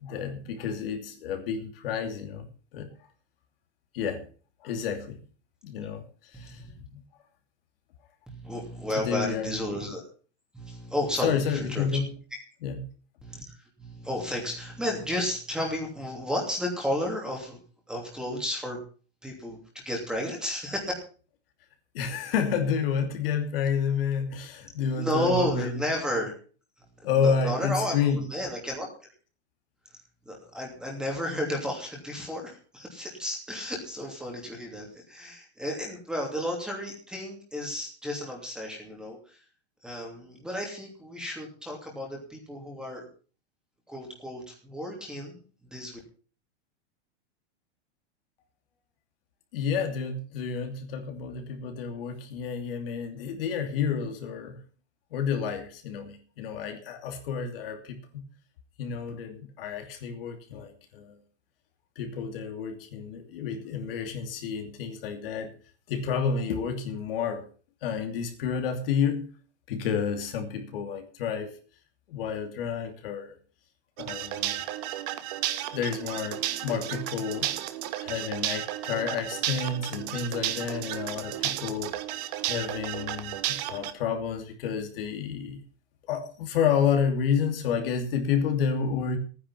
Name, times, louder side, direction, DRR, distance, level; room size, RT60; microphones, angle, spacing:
voice 1, 0.0-2.9 3.9-4.2 4.6-5.2 5.6-6.0 6.3-6.6 6.9-7.0 9.0-9.6 11.2-12.1 12.6-12.9 21.9-25.9 27.0-28.3 49.5-54.6 55.1-58.0 58.8-61.2 62.0-65.5 65.9-67.5 67.8-69.3 69.7-71.6 72.1-73.3 74.0-74.6 75.7-77.5 78.0-82.0 82.4-85.6 86.1-89.2, left 6 dB, 55° left, 5 dB, 2.8 m, -30 dB
voice 2, 6.3-6.7 8.3-10.0 10.5-12.0 13.2-13.4 13.8-17.6 17.9-18.8 19.2-19.6 19.8-20.9 25.0-26.3 27.0-28.9 30.2-39.4 39.8-43.0 43.9-46.0, left 1 dB, ahead, 0 dB, 2.9 m, -32 dB
sound 1, 74.0-83.9, right 13 dB, 35° right, 1.1 m, -33 dB
15.5 x 9.8 x 5.7 m, 0.39 s
supercardioid pair, 175°, 33 cm